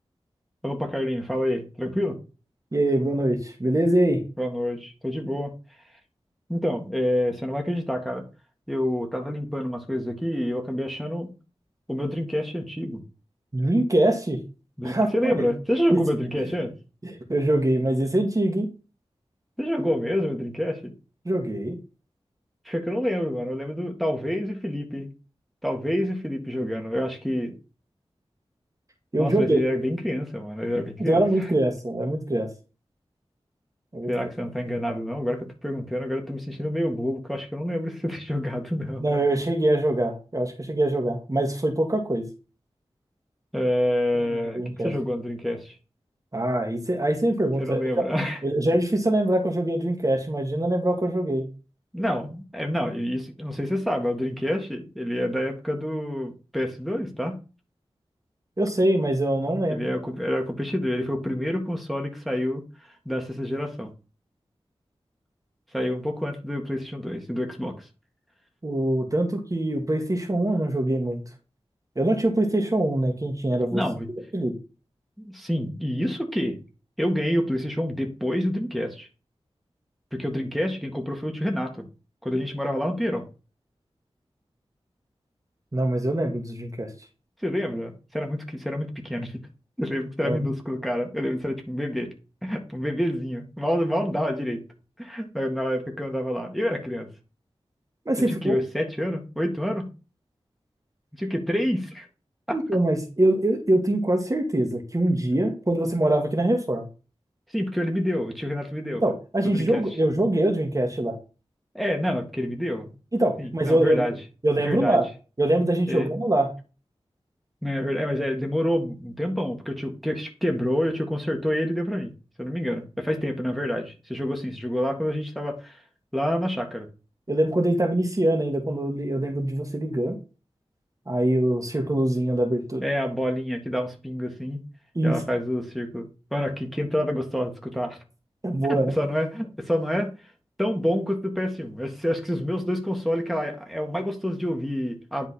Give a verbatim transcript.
Opa, Carlinhos, fala aí, tranquilo? E aí, boa noite. Beleza? E aí? Boa noite, tô de boa. Então, é, você não vai acreditar, cara. Eu tava limpando umas coisas aqui e eu acabei achando o meu Dreamcast antigo. Dreamcast? Você Rapaz, lembra? Você já jogou meu esse- Dreamcast antes? eu joguei, mas esse é antigo, hein? Você jogou mesmo meu Dreamcast? Joguei. Fica que eu não lembro, mano. Eu lembro do talvez o Felipe. Talvez o Felipe jogando. Eu acho que. Eu Nossa, mas ele joguei. era bem criança, mano. Ele era bem Então era criança. muito criança, era muito criança. Era muito Será que você criança. não tá enganado, não? Agora que eu tô perguntando, agora eu tô me sentindo meio bobo, porque eu acho que eu não lembro se você tem jogado, não. Não, eu cheguei a jogar. Eu acho que eu cheguei a jogar, mas foi pouca coisa. É, O que que você Dreamcast. jogou no Dreamcast? Ah, aí você aí você me Você não pergunta. lembra? Já, já é difícil lembrar que eu joguei Dreamcast, imagina lembrar o que eu joguei. Não, é, não, e isso, eu não sei se você sabe, o Dreamcast, ele é da época do P S dois, tá? Eu sei, mas eu não Ele é, lembro. co- era competidor, ele foi o primeiro console que saiu da sexta geração. Saiu um pouco antes do PlayStation dois e do Xbox. O tanto que o PlayStation um eu não joguei muito. Eu não tinha o PlayStation um, né? Quem tinha era você Não, e o Felipe. sim, e isso que eu ganhei o PlayStation um depois do Dreamcast. Porque o Dreamcast, quem comprou foi o tio Renato, quando a gente morava lá no Pierrot. Não, mas eu lembro do Dreamcast. Você lembra? Você era muito, você era muito pequeno. Eu lembro que você era Lembro. minúsculo, cara. Eu lembro que você era tipo um bebê. Um bebezinho. Mal, mal andava direito. Na na época que eu andava lá. Eu era criança. Mas Eu você tinha o quê? Uns ficou. Sete anos? Oito anos? Eu tinha o quê? Três? Então, mas eu, eu, eu tenho quase certeza que um dia, quando você morava aqui na Reforma, Sim, porque ele me deu. O tio Renato me deu. então, a O gente jogou, Dreamcast. eu joguei o Dreamcast lá. É, não, é porque ele me deu. Então, Sim, mas não, eu lembro, verdade. eu lembro lá. Verdade. Eu lembro da gente É, jogando lá. não é verdade, mas é, demorou um tempão, porque o tio que- quebrou, e o tio consertou ele e deu pra mim, se eu não me engano. Já faz tempo, na verdade. Você jogou sim, você jogou lá quando a gente tava lá na chácara. Eu lembro quando ele estava iniciando ainda, quando eu, li- eu lembro de você ligando. Aí o círculozinho da abertura. É a bolinha que dá uns pingos assim, e ela Isso, faz o círculo. Mano, que, que entrada gostosa de escutar. é boa, né? Só não é, só não é tão bom quanto o do P S um. Eu acho que os meus dois consoles, que ela é, é o mais gostoso de ouvir a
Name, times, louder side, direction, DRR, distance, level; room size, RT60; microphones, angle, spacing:
voice 1, 0.6-2.2 4.4-5.5 6.5-8.2 8.7-11.3 11.9-13.0 14.8-16.7 19.6-20.9 22.7-25.1 25.6-27.5 29.2-31.5 34.1-39.1 43.5-45.8 47.6-48.4 51.9-57.4 59.7-63.9 65.7-67.8 73.7-74.1 75.2-76.6 77.0-79.1 80.1-81.8 82.2-83.3 87.4-89.3 89.8-92.1 92.4-94.6 95.0-97.1 98.3-99.9 101.2-102.1 102.5-102.6 107.5-109.0 109.4-109.8 111.7-112.9 113.4-114.1 114.6-115.0 115.9-116.1 117.6-122.1 122.4-125.8 126.1-126.9 132.8-134.6 135.0-138.0 138.7-140.1 140.6-145.3, equal, ahead, 2 dB, 1.8 m, -27 dB
voice 2, 2.7-4.2 13.5-14.4 14.8-15.5 15.9-16.0 17.0-18.7 21.3-21.8 29.1-29.6 31.0-32.5 33.9-34.1 39.0-42.3 44.5-44.9 46.3-48.1 48.4-51.5 58.6-59.9 68.6-71.2 72.0-73.8 74.3-74.5 85.7-86.9 90.2-90.4 98.1-98.6 102.5-106.9 109.0-111.2 113.1-114.1 114.4-115.1 115.4-116.5 127.3-130.2 131.1-132.8 135.0-135.2 138.4-139.0, right 1 dB, 30° right, 2 dB, 1.7 m, -23 dB
10.5 x 3.9 x 4.2 m, 0.33 s
wide cardioid pair, 60°, 11 cm